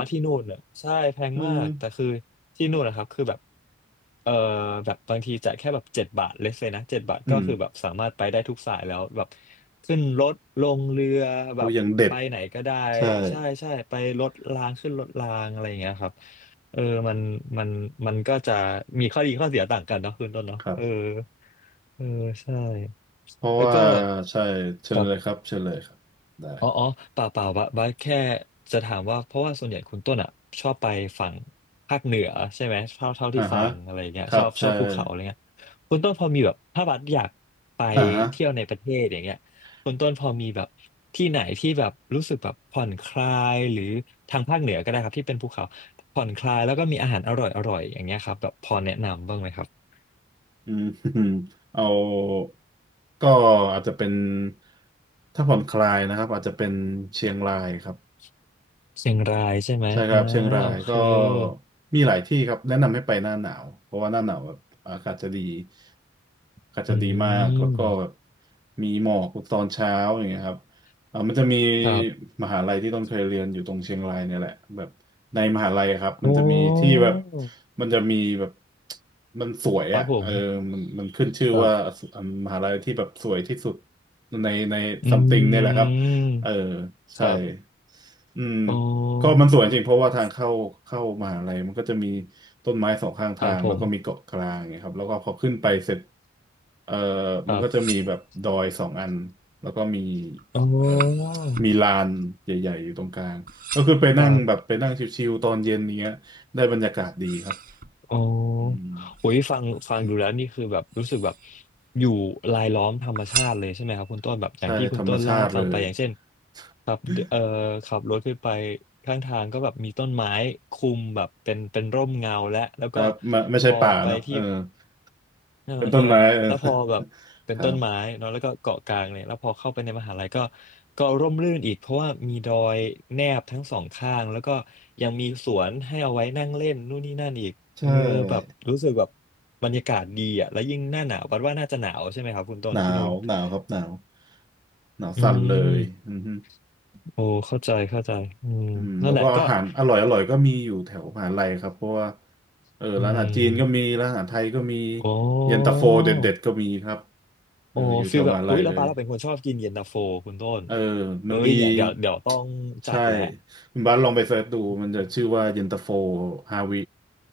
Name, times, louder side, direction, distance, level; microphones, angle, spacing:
voice 1, 0.0-2.2 2.6-3.4 4.3-9.3 9.8-11.7 12.1-21.2 22.0-22.9 23.6-24.0 24.9-25.1 26.6-31.4 31.9-35.3 35.6-37.3 37.8-39.4 39.9-40.7 41.1-44.0 44.3-45.9 46.2-49.7 59.0-61.5 66.9-67.9 71.8-72.0 76.2-77.5 79.9-80.4 81.5-81.7 85.0-86.5 87.2-87.4 88.7-89.5 93.4-93.9 97.5-97.6 100.5-101.6 104.2-104.4 108.1-111.6 111.9-116.1 116.9-118.8 119.0-123.1 123.7-124.4 125.7-126.2 126.5-127.0 127.5-137.5 137.8-139.1 139.6-143.1 145.2-145.9 147.2-149.5 153.0-153.6 155.0-156.3 157.8-160.7 161.3-163.3, left 3 dB, 40° left, 0.5 m, -25 dB
voice 2, 1.4-1.8 7.3-7.5 11.6-12.2 13.0-13.4 20.7-20.8 23.4-25.9 26.4-26.6 33.4-33.7 34.3-35.1 37.9-38.3 50.7-51.5 51.7-52.5 53.2-54.5 55.3-58.0 59.9-61.6 61.9-64.6 64.9-65.7 66.8-68.1 68.8-70.6 71.1-74.9 75.3-77.2 77.8-78.5 79.3-83.8 84.3-85.9 86.4-86.9 87.2-87.6 88.4-88.8 89.2-92.3 92.6-96.0 96.9-99.3 99.6-100.4 100.9-101.0 101.6-103.4 103.7-107.6 108.6-109.1 114.7-115.9 116.6-116.7 117.1-117.3 123.0-124.7 125.8-126.7 127.6-127.8 137.8-138.4 142.7-144.0 145.0-146.4 148.7-152.1 152.8-155.1 155.5-157.0 157.7-158.9 160.7-161.9 162.9-163.3 163.7-166.9, right 1 dB, 20° right, 1.3 m, -23 dB
sound 1, 97.4-98.7 99.3-99.7 100.1-103.2 103.5-104.2 104.8-106.3 106.7-108.2 109.1-110.3 110.8-111.6 111.9-112.7 113.1-114.2 114.7-114.8, right 7 dB, 45° right, 7.4 m, -35 dB
head